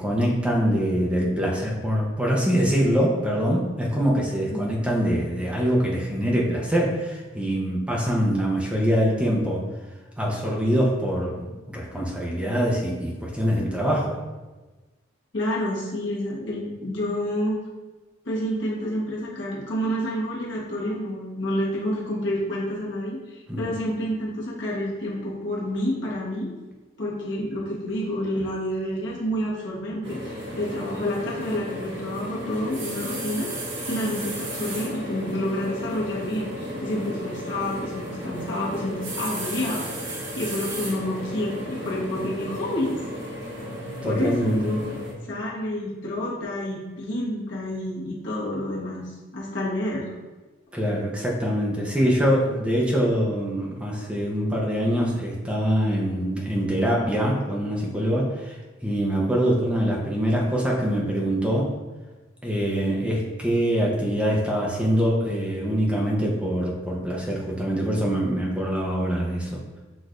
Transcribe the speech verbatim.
desconectan de- del placer, por, por así decirlo, perdón, es como que se desconectan de, de algo que les genere placer y pasan la mayoría del tiempo absorbidos por responsabilidades y, y cuestiones del trabajo. Claro, sí, es el, yo pues intento siempre sacar, como no es algo obligatorio, no, no le tengo que cumplir cuentas a nadie, pero Mm. siempre intento sacar el tiempo por mí, para mí, porque lo que te digo, la vida diaria es muy absorbente, del trabajo a la casa, de la casa al trabajo, todo, esa rutina, finalmente te absorbe y tú no logras desarrollar bien, te sientes frustrado, te sientes cansado, te sientes agobiado, y eso es lo que uno no quiere, y por eso uno tiene hobbies. Por eso Totalmente. uno sale y trota y pinta y, y todo lo demás, hasta leer. Claro, exactamente. Sí, yo de hecho hace un par de años estaba en, en terapia con una psicóloga y me acuerdo que una de las primeras cosas que me preguntó eh, es qué actividad estaba haciendo eh, únicamente por, por placer, justamente por eso me, me acordaba ahora de eso.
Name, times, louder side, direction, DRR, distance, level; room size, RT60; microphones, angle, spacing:
voice 1, 0.0-9.6 10.2-14.2 23.5-23.6 44.0-44.6 50.7-58.6 58.8-61.7 62.4-69.6, equal, 5° right, -3 dB, 0.6 m, -24 dB
voice 2, 15.3-17.6 18.2-26.5 27.0-33.5 33.8-39.9 40.3-43.0 44.0-44.8 45.2-50.1, left 1 dB, 65° left, -5 dB, 1.2 m, -29 dB
sound 1, 30.0-45.1, equal, 65° right, 0.9 m, -34 dB
6.1 x 3.2 x 2.5 m, 1.2 s
head